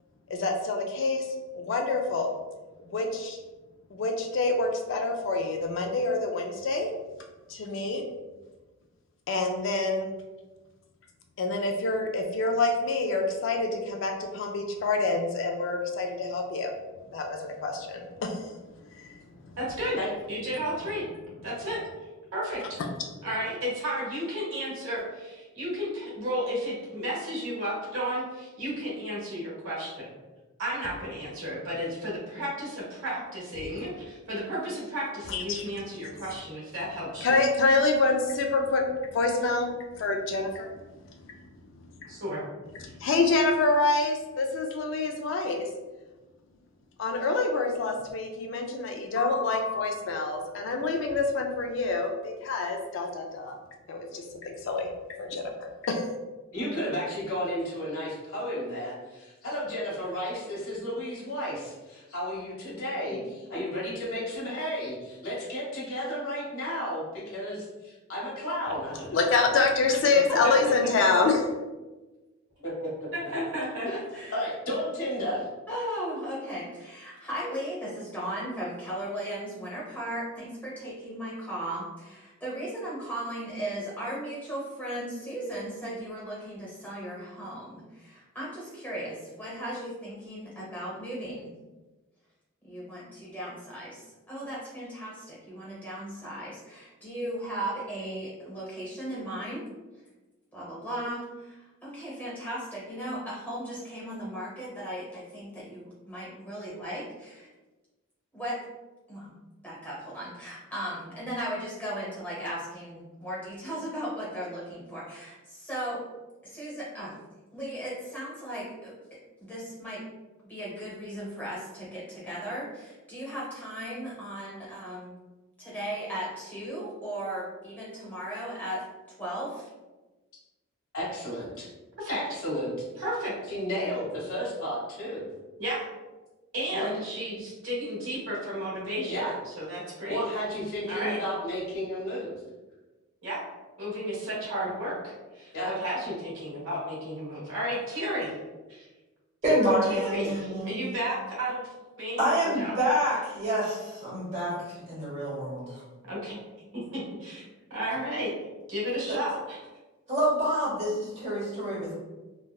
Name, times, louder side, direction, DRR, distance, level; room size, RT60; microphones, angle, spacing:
voice 1, 0.3-1.3 1.5-2.3 2.8-3.4 3.9-6.9 7.5-8.0 9.3-10.1 11.4-16.7 17.1-18.5 18.9-19.2 19.5-19.6 35.3-35.6 37.2-38.8 39.1-39.7 40.0-40.7 42.0-42.1 42.8-45.7 47.0-53.5 53.9-54.9 55.2-56.1 69.1-71.6, left 3 dB, 60° left, 3 dB, 0.3 m, -27 dB
voice 2, 19.6-20.0 20.3-21.0 21.4-21.8 22.3-22.8 23.2-30.0 30.6-37.4 42.1-42.4 73.3-73.9 132.0-132.2 133.0-133.3 135.6-135.8 136.5-140.2 140.9-141.2 143.2-143.4 143.8-145.0 145.3-148.3 148.7-148.9 149.5-151.6 152.0-152.2 152.6-152.7 156.1-156.4 156.7-157.4 157.7-158.3 158.7-159.6, equal, 70° right, -7 dB, 1.4 m, -33 dB
voice 3, 56.5-69.5 70.3-70.4 72.6-73.1 74.3-75.5 130.9-131.7 132.1-132.7 133.5-135.3 136.7-136.9 139.1-139.3 140.1-142.4 145.5-145.7, equal, 80° left, -7 dB, 1.3 m, -33 dB
voice 4, 73.9-74.4 75.7-91.5 92.6-99.7 100.5-107.5 108.3-108.6 109.1-109.3 109.6-116.0 116.4-117.1 117.5-118.9 119.4-120.0 120.5-125.2 125.6-129.7, right 1 dB, 10° left, -6 dB, 0.9 m, -37 dB
voice 5, 149.4-150.8 152.2-155.8 159.1-159.2 160.1-162.0, right 1 dB, 35° right, -7 dB, 1.2 m, -27 dB
3.3 x 2.2 x 2.3 m, 1.2 s
head